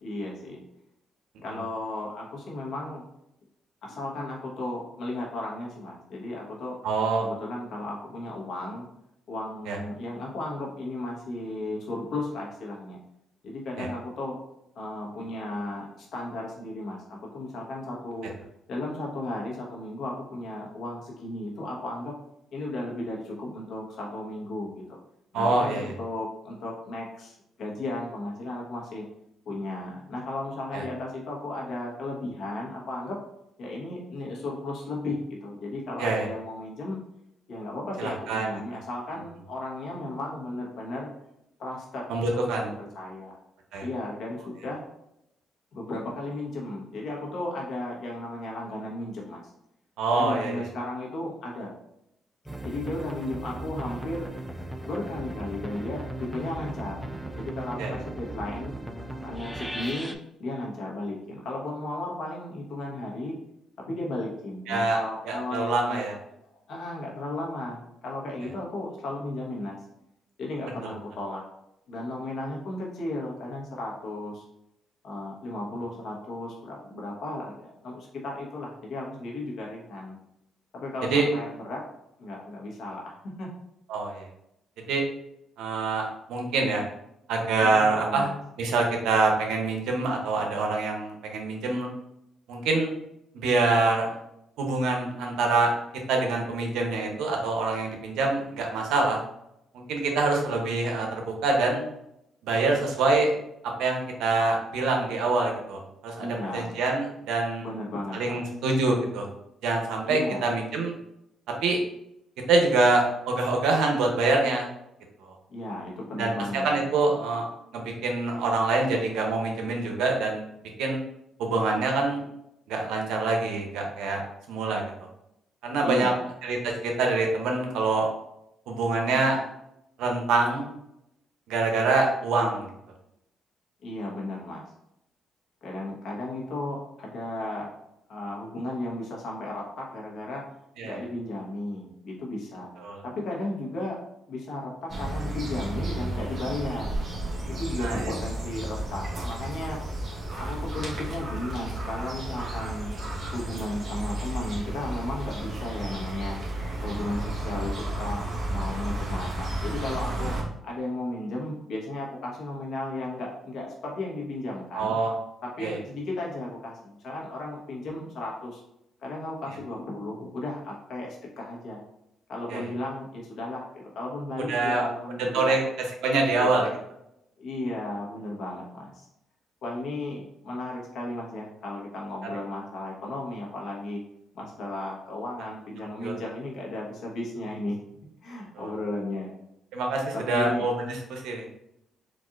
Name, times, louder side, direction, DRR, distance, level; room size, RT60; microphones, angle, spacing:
voice 1, 0.0-0.6 1.4-3.0 3.8-6.8 7.2-8.9 9.3-13.0 13.4-14.4 14.7-18.3 18.7-22.1 22.5-25.0 25.3-29.0 29.5-33.2 33.6-37.0 37.5-41.1 41.6-43.3 43.8-44.8 45.7-49.4 50.1-51.7 52.6-54.3 54.8-57.0 57.3-58.7 59.2-63.4 63.8-66.0 66.4-69.8 70.4-71.4 71.9-74.4 75.0-80.2 80.7-81.9 82.2-83.5 87.6-88.4 106.2-106.7 107.6-108.4 110.0-110.4 115.5-116.8 125.8-126.2 133.8-134.6 135.6-137.7 138.1-140.4 140.8-142.7 143.0-144.0 144.3-147.0 147.5-149.8 150.3-152.9 153.3-156.4 156.8-160.3 160.6-165.0 165.4-168.6 169.0-171.8 172.3-175.6 176.3-176.7 177.4-179.1 179.6-184.0 184.3-187.8 188.2-189.3 190.1-190.7, left 2 dB, 70° left, -2 dB, 1.1 m, -35 dB
voice 2, 6.8-7.3 9.7-9.8 13.8-13.9 25.3-25.9 30.7-30.8 36.0-36.3 38.0-38.5 42.1-42.7 43.7-43.9 50.0-50.7 57.8-57.9 64.7-65.0 65.3-66.1 70.8-70.9 81.1-81.3 83.9-84.3 84.9-85.0 85.6-86.8 87.3-88.3 88.6-91.9 92.5-92.9 93.3-94.2 94.6-95.7 96.1-99.2 99.7-101.8 102.4-103.4 103.8-107.7 108.1-109.3 109.6-110.9 111.6-111.8 112.5-114.7 116.2-117.5 117.7-120.4 120.8-121.0 121.4-122.2 122.7-124.8 125.6-126.1 126.4-126.6 126.8-128.1 128.7-129.4 130.0-130.7 131.5-132.7 140.8-140.9 142.8-143.0 147.8-148.1 150.3-150.4 164.7-165.1 165.6-165.8 172.5-172.7 174.5-174.9 175.3-175.6 176.0-176.7 185.8-186.1 188.5-188.7 189.7-191.4, right 3 dB, 90° right, 2 dB, 0.7 m, -25 dB
sound 1, 52.5-60.2, right 1 dB, 5° right, 0.4 m, -37 dB
sound 2, 144.9-160.4, right 1 dB, 45° right, 1.2 m, -33 dB
4.0 x 2.6 x 2.4 m, 0.82 s
cardioid pair, 90°, 0 cm